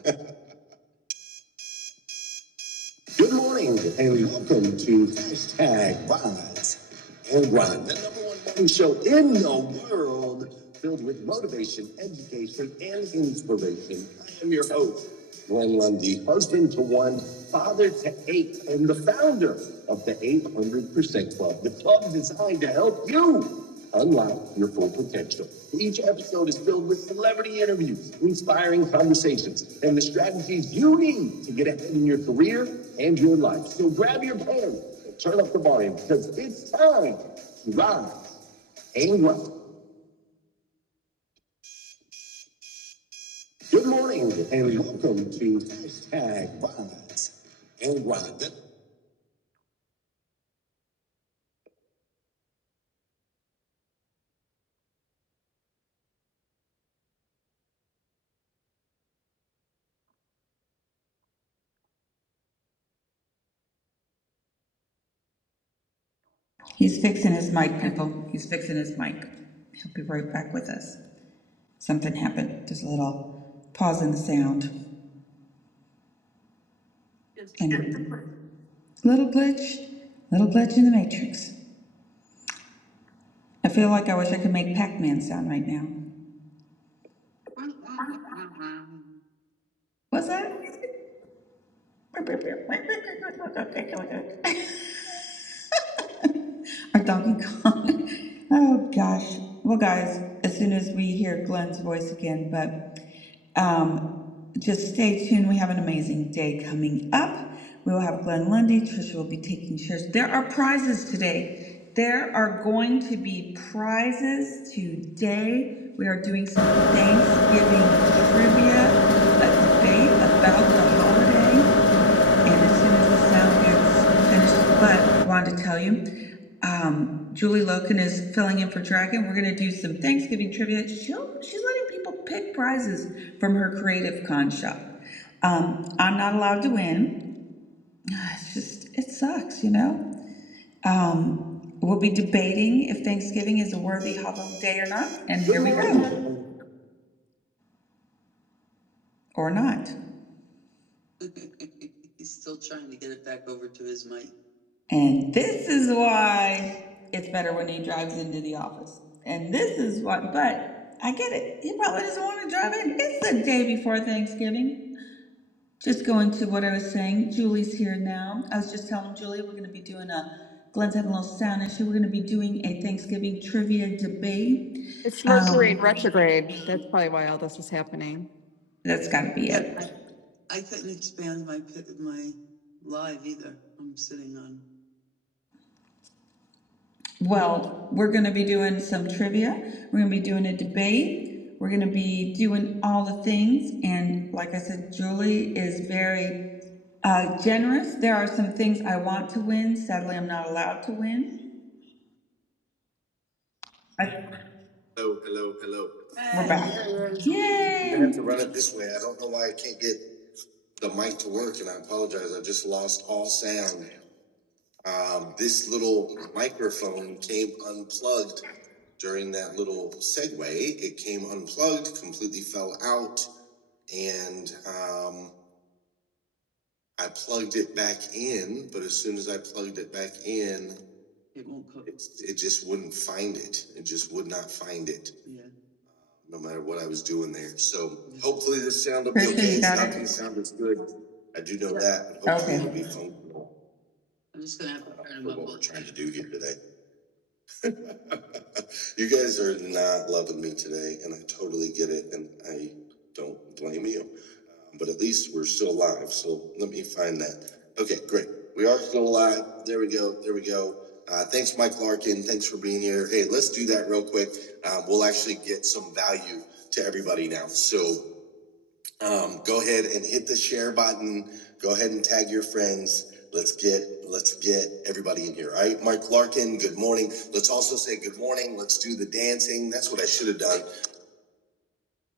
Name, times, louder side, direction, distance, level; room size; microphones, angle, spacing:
voice 1, 1.1-10.5 10.8-23.6 23.9-38.4 38.8-39.4 41.6-47.3 47.8-48.5 77.4-77.9 87.6-89.2 144.0-144.7 145.0-145.1 145.4-146.4 151.2-151.7 152.2-154.3 172.6-172.8 179.5-179.9 180.5-182.3 182.8-184.6 205.0-207.3 207.8-210.0 210.8-213.9 214.8-218.3 219.0-223.3 223.9-225.3 227.0-230.8 231.4-235.0 235.3-235.5 236.3-240.9 241.3-243.5 244.3-246.6 247.5-252.7 253.1-254.1 254.7-257.4 257.8-258.3 258.6-260.7 261.1-266.4 266.7-268.0 269.0-273.0 273.3-280.9, right 3 dB, 50° right, 1.0 m, -26 dB
voice 2, 66.6-69.1 69.7-71.0 71.8-73.2 73.7-74.7 77.6-78.3 79.0-79.8 80.3-81.5 82.5-82.6 83.6-86.0 88.0-88.4 90.1-90.7 92.1-96.4 96.6-102.7 103.1-104.1 104.5-115.7 116.0-126.4 126.6-137.1 138.0-140.0 140.5-141.4 141.8-146.1 149.3-149.9 154.9-156.8 157.1-158.7 159.2-160.6 161.0-165.1 165.8-170.3 170.7-175.6 175.9-176.1 176.5-176.7 178.8-179.6 187.0-191.2 191.6-196.3 197.0-201.3 204.0-204.2 206.3-208.1 218.4-218.5 239.1-239.9 242.3-243.0, equal, 15° left, 2.4 m, -25 dB
sound 1, 116.6-125.3, left 2 dB, 85° left, 1.5 m, -18 dB
voice 3, 175.0-178.3, left 4 dB, 70° left, 0.7 m, -23 dB
25.5 x 20.5 x 9.4 m
head